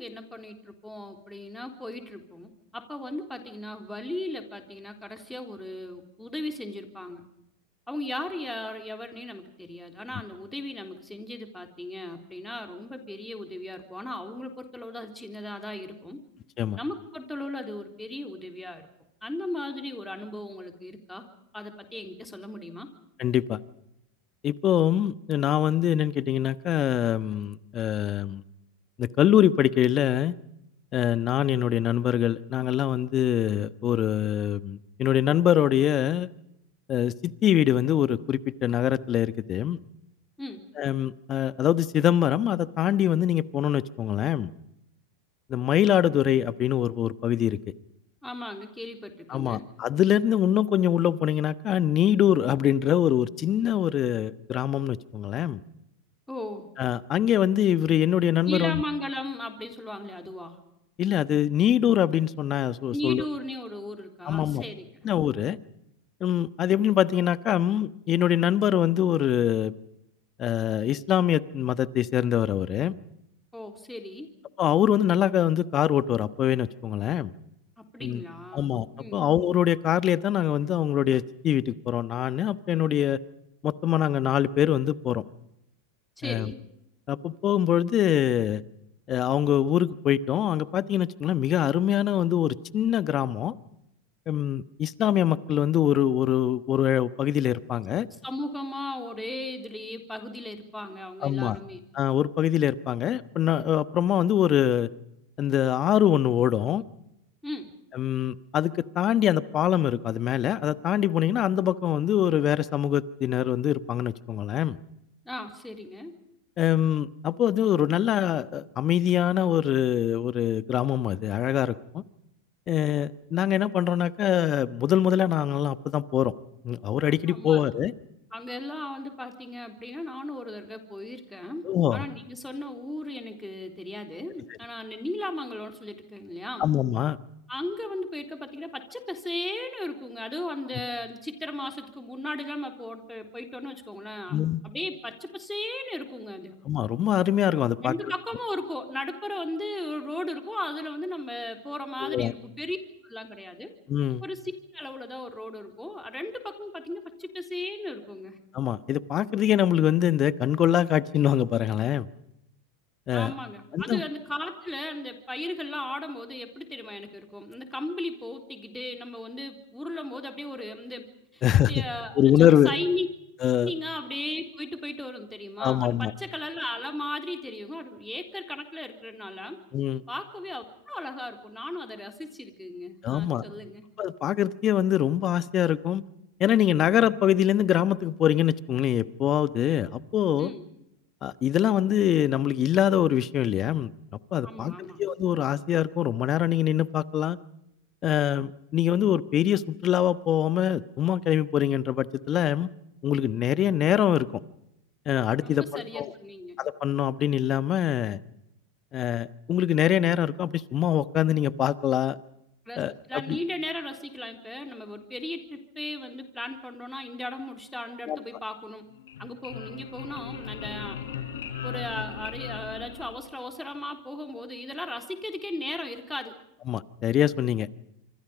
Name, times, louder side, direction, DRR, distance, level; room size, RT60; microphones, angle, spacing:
voice 1, 0.0-7.3 7.9-16.2 16.8-18.8 19.2-21.3 21.5-22.9 40.4-40.7 48.2-49.7 56.3-56.7 58.5-60.6 62.9-65.1 73.5-74.3 77.8-79.3 86.2-86.6 98.2-101.8 107.4-107.7 115.3-116.1 127.3-127.7 128.3-131.7 131.9-136.7 137.5-146.6 147.8-152.8 153.0-153.8 154.2-158.4 163.1-173.1 173.6-179.6 180.1-183.9 190.4-190.7 194.4-195.0 205.4-206.6 212.7-212.8 213.1-218.8 219.2-221.0 221.6-226.4, left 1 dB, 5° left, 4 dB, 3.7 m, -36 dB
voice 2, 23.2-23.6 24.4-28.4 29.0-30.3 30.9-36.3 36.9-39.8 40.8-44.5 45.5-47.6 49.3-55.6 56.8-58.8 61.0-63.2 64.2-64.6 65.0-65.6 66.2-69.7 70.4-73.0 74.6-77.3 78.0-78.2 78.5-78.9 79.1-83.2 83.6-85.2 86.2-86.5 87.1-88.6 89.1-93.5 94.3-98.1 101.2-101.6 101.9-104.9 105.4-106.8 107.9-114.8 116.6-122.0 122.7-126.3 126.6-127.9 131.6-132.0 136.6-137.2 144.3-144.6 146.7-147.9 152.0-152.3 153.9-154.2 158.5-162.1 163.1-163.3 163.7-164.0 171.4-171.7 172.2-172.7 173.4-173.7 175.6-176.1 179.7-180.0 183.0-183.4 184.0-186.0 186.4-190.5 191.2-193.9 194.3-197.4 198.0-202.7 203.0-204.3 205.1-206.1 206.6-208.2 208.9-212.2 212.8-213.4 218.1-218.2 226.7-227.7, left 11 dB, 35° left, 14 dB, 1.2 m, -24 dB
sound 1, 218.9-223.6, left 8 dB, 90° left, 4.9 m, -37 dB
27.0 x 25.0 x 5.2 m, 0.81 s
hypercardioid pair, 120°, 0 cm